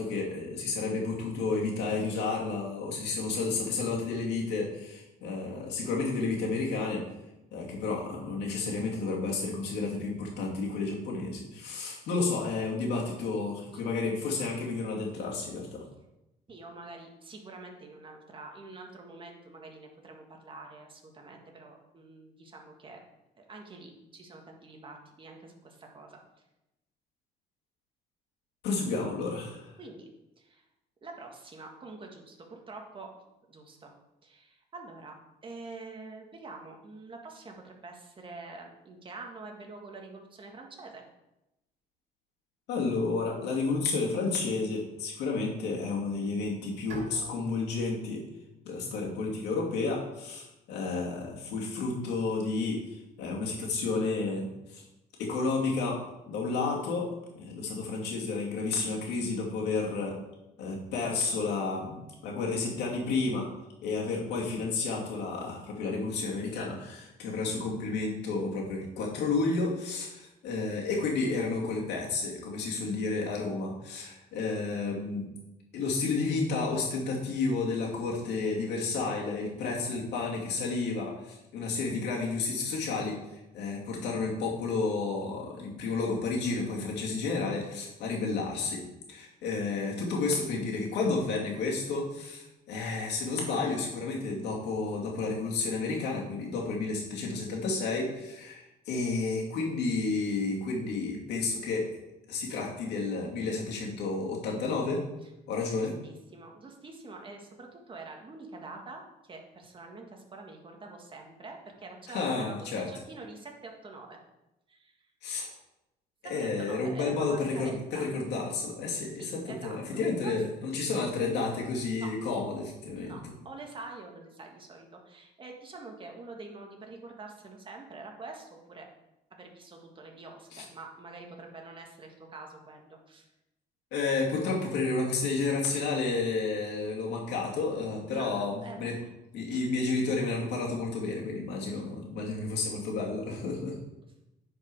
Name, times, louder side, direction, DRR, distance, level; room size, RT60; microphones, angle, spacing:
voice 1, 0.0-7.1 7.5-15.8 28.6-29.7 42.7-48.3 48.6-54.8 55.2-56.0 56.3-57.1 57.3-60.2 60.6-63.5 63.8-75.3 75.7-88.8 89.1-101.9 102.3-105.0 105.5-106.0 112.1-112.9 115.2-115.5 116.3-123.3 130.5-130.6 133.9-139.0 139.3-143.8, left 3 dB, 80° left, -2 dB, 2.8 m, -31 dB
voice 2, 16.5-23.0 23.4-26.2 29.8-30.1 30.4-30.6 31.0-33.2 33.5-33.9 34.2-35.2 35.4-41.0 93.4-93.7 105.7-114.2 114.7-115.0 116.4-118.1 119.2-120.4 121.9-122.1 122.9-128.9 129.3-133.3 138.1-139.1 139.5-139.6 141.7-141.8, right 3 dB, 30° right, 2 dB, 1.8 m, -46 dB
Bowed string instrument, 46.9-49.9, left 1 dB, 80° right, 2.4 m, -45 dB
9.8 x 5.2 x 4.9 m, 0.91 s
cardioid pair, 110°, 17 cm